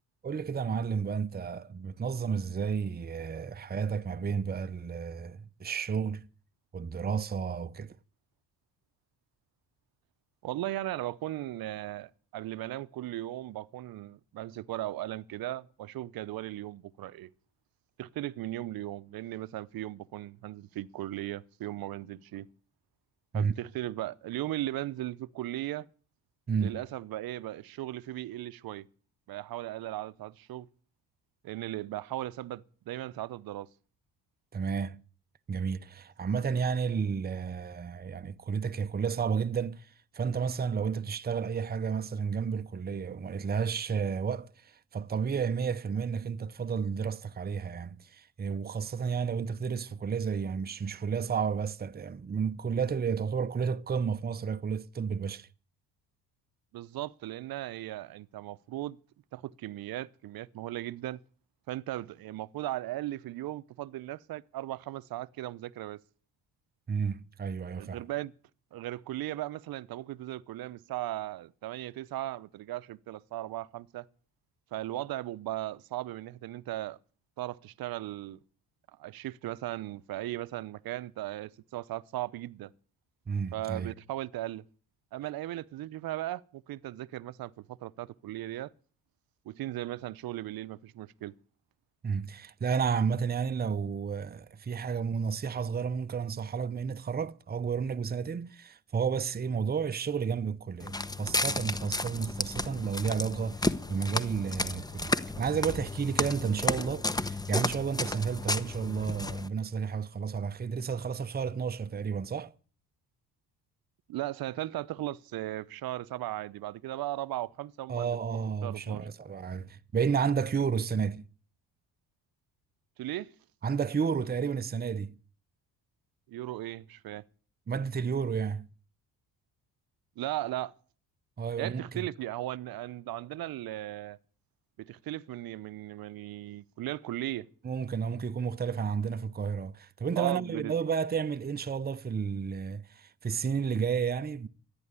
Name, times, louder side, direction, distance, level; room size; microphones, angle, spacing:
voice 1, 0.2-6.3 6.7-8.0 23.3-23.5 26.5-26.8 34.5-35.0 35.5-55.5 66.9-68.0 83.3-83.9 92.0-112.5 117.9-121.3 123.6-125.2 127.7-128.7 131.4-132.0 137.6-144.5, right 6 dB, 25° right, 0.7 m, -32 dB
voice 2, 10.4-17.3 18.0-22.5 23.3-25.9 26.6-28.9 29.3-30.7 31.4-33.7 56.7-59.0 59.3-61.2 61.7-66.0 67.8-68.3 68.7-74.0 74.7-77.0 77.4-78.4 79.0-82.7 83.5-84.6 85.1-88.7 89.5-91.3 114.1-119.1 123.0-123.3 126.3-127.2 130.2-130.7 131.6-134.2 134.8-137.5 140.2-140.7, right 15 dB, 60° right, 0.8 m, -37 dB
Walk footsteps, 100.8-109.5, left 2 dB, 10° left, 0.9 m, -32 dB
14.0 x 9.8 x 8.3 m
supercardioid pair, 75°, 40 cm